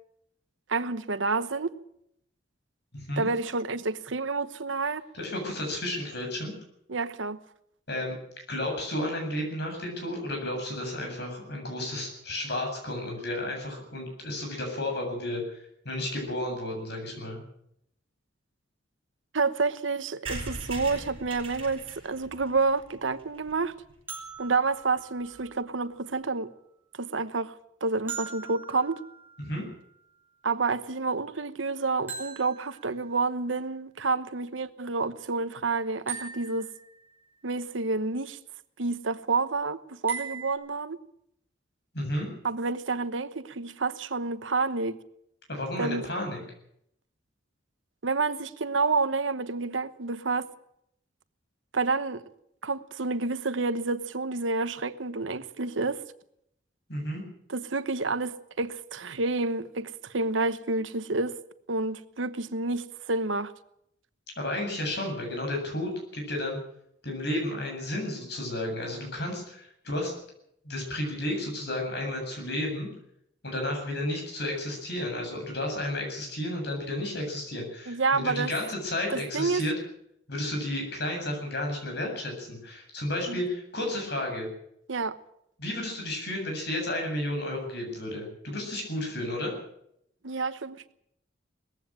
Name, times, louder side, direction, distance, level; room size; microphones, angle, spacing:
voice 1, 0.7-1.7 3.2-5.0 6.9-7.4 19.3-23.7 24.4-26.5 27.0-27.5 27.8-29.0 30.4-36.7 37.4-38.4 38.8-41.0 42.4-45.0 45.8-46.1 48.0-50.5 51.7-52.2 52.6-56.0 57.5-61.4 61.7-63.5 77.9-78.5 79.1-79.6 83.3-83.4 84.9-85.2 90.2-90.9, right 3 dB, 80° right, 1.1 m, -29 dB
voice 2, 2.9-3.3 5.1-6.5 7.9-8.1 8.5-15.6 15.8-17.4 29.4-29.6 41.9-42.3 45.5-46.4 56.9-57.2 64.4-66.6 67.0-70.1 70.6-72.9 73.4-79.7 80.3-84.5 85.6-89.5, left 1 dB, 60° left, 7.9 m, -32 dB
sound 1, 20.3-23.9 24.4-24.5 24.7-24.8 25.0-25.1 25.3-25.5, right 2 dB, 30° right, 8.0 m, -41 dB
sound 2, 24.1-26.0 28.1-29.9 32.1-33.5 36.1-37.4 40.1-40.5, right 6 dB, 10° right, 6.3 m, -42 dB
19.5 x 15.0 x 9.0 m
head